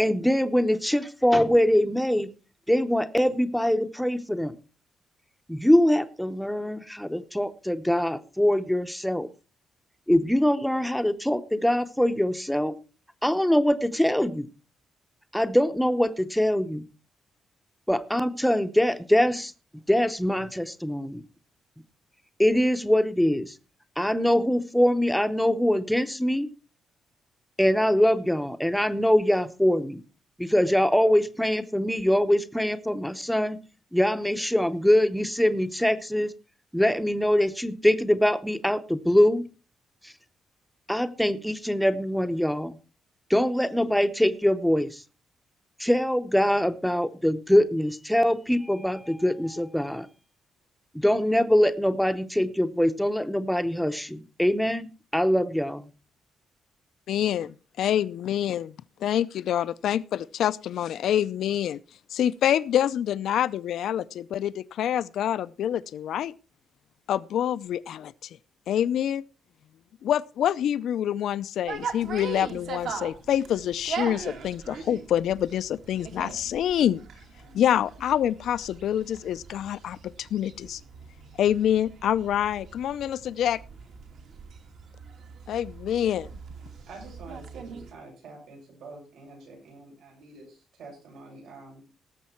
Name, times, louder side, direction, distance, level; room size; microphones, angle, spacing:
voice 1, 0.0-2.3 2.7-4.6 5.5-9.3 10.1-12.8 13.2-14.5 15.3-16.8 17.9-19.5 19.9-21.2 22.4-23.6 24.0-26.5 27.6-30.0 30.4-33.6 33.9-36.3 36.7-39.5 40.0-40.1 40.9-42.8 43.3-45.0 45.8-50.1 50.9-55.9, equal, ahead, 0.7 m, -23 dB
voice 2, 57.1-61.8 62.1-66.3 67.1-68.3 68.7-69.2 70.0-77.0 77.5-80.8 81.4-83.6 85.5-86.3, left 10 dB, 70° left, 0.5 m, -26 dB
sound 1, 71.7-87.9, right 6 dB, 65° right, 2.4 m, -40 dB
voice 3, 86.6-91.9, right 3 dB, 85° right, 7.9 m, -47 dB
18.0 x 7.4 x 4.4 m
wide cardioid pair, 180°, 0 cm